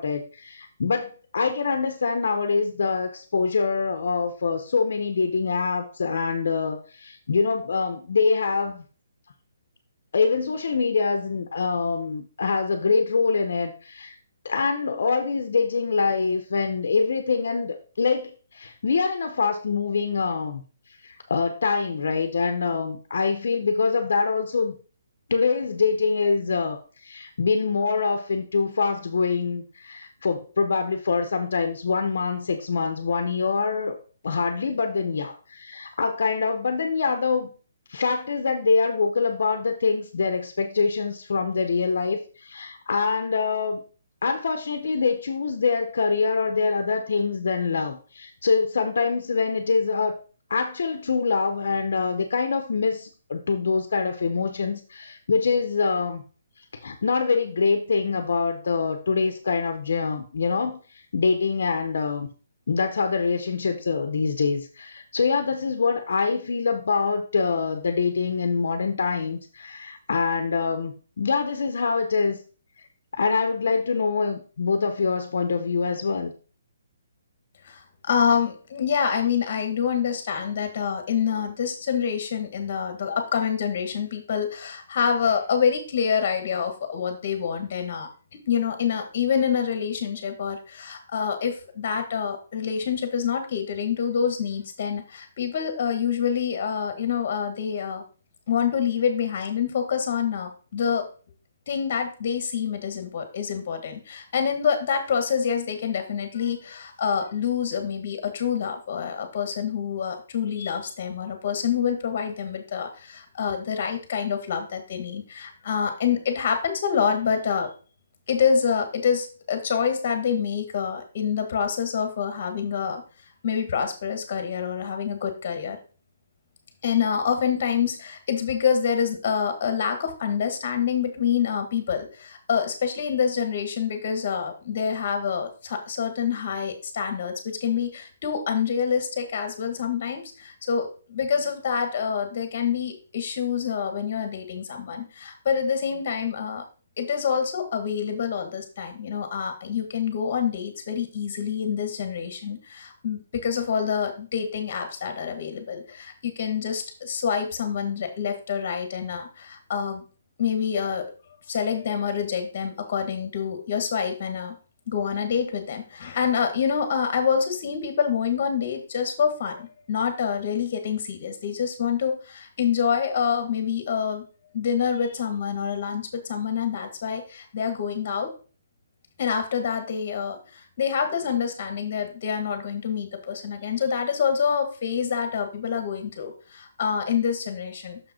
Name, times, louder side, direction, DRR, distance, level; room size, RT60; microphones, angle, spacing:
voice 1, 0.0-8.8 10.1-14.2 14.4-20.6 21.0-24.7 25.3-34.0 34.2-37.5 37.9-43.8 44.2-50.1 50.5-56.2 56.8-62.3 62.7-72.4 73.1-76.3, left 4 dB, 60° left, 6 dB, 0.9 m, -24 dB
voice 2, 78.1-98.0 98.5-101.0 101.7-117.7 118.3-123.0 123.4-125.8 126.8-146.6 147.0-160.0 160.4-161.0 161.5-164.5 164.9-174.2 174.5-178.3 179.2-188.0, left 7 dB, 35° left, 7 dB, 1.5 m, -26 dB
6.4 x 5.2 x 4.4 m, 0.37 s
hypercardioid pair, 175°, 0 cm